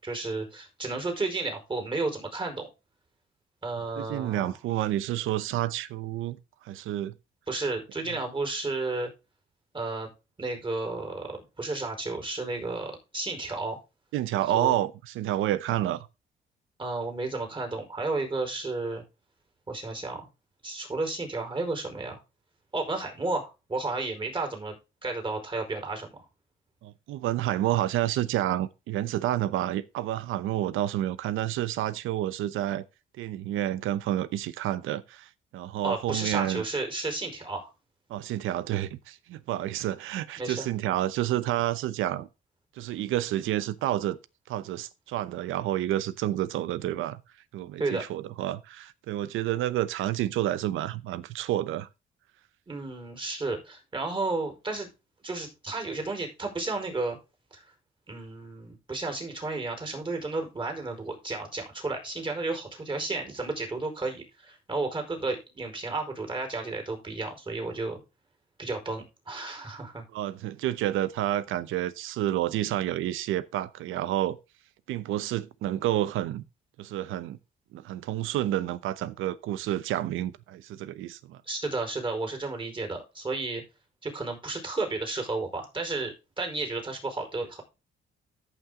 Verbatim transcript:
就是只能说最近两部没有怎么看懂。最近两嗯、部吗？你是说《沙丘》还是？不是，最近两部是，呃，那个不是沙丘，是那个信条线条和，哦，线条我也看了。呃，我没怎么看懂。还有一个是，我想想，除了信条还有个什么呀？奥本海默，我好像也没大怎么 get 到他要表达什么。哦，奥本海默好像是讲原子弹的吧？奥本海默我倒是没有看，但是沙丘我是在电影院跟朋友一起看的。然后哦，不后面是沙丘，是是信条。哦，信条对，不好意思，就没事。信条就是它是讲就是一个时间是倒着倒着转的，然后一个是正着走的，对吧？如果没记对的。错的话，对，我觉得那个场景做的还是蛮蛮不错的。嗯，是，然后但是就是它有些东西，它不像那个，嗯，不像星际穿越一样，它什么东西都能完整的逻讲讲出来。星际它有好多条线，你怎么解读都可以。然后我看各个影评 U P 主，大家讲起来都不一样，所以我就比较崩。呃，就觉得他感觉是逻辑上有一些 bug，然后并不是能够很就是很很通顺的能把整个故事讲明白，是这个意思吗？是的，是的，我是这么理解的，所以就可能不是特别的适合我吧。但是，但你也觉得它是部好的好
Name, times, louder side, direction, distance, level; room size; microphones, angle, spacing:
voice 1, 0.0-2.7 3.6-4.5 7.5-9.1 9.7-10.1 10.4-13.8 14.5-14.7 16.8-19.0 19.7-20.3 20.6-22.2 22.7-24.8 25.0-26.2 35.8-37.7 40.4-40.7 47.8-48.0 52.7-54.9 55.2-57.2 57.5-57.6 58.1-68.0 68.6-70.0 81.5-83.6 84.0-87.6, right 3 dB, 25° right, 4.7 m, -32 dB
voice 2, 4.0-6.4 6.6-7.1 14.1-16.1 26.8-32.8 33.2-36.6 38.1-42.3 42.8-44.2 44.5-47.2 47.5-51.9 70.1-74.4 74.9-76.4 76.8-77.4 77.7-81.4, right 13 dB, 90° right, 0.8 m, -29 dB
13.5 x 6.0 x 3.7 m
cardioid pair, 90°, 20 cm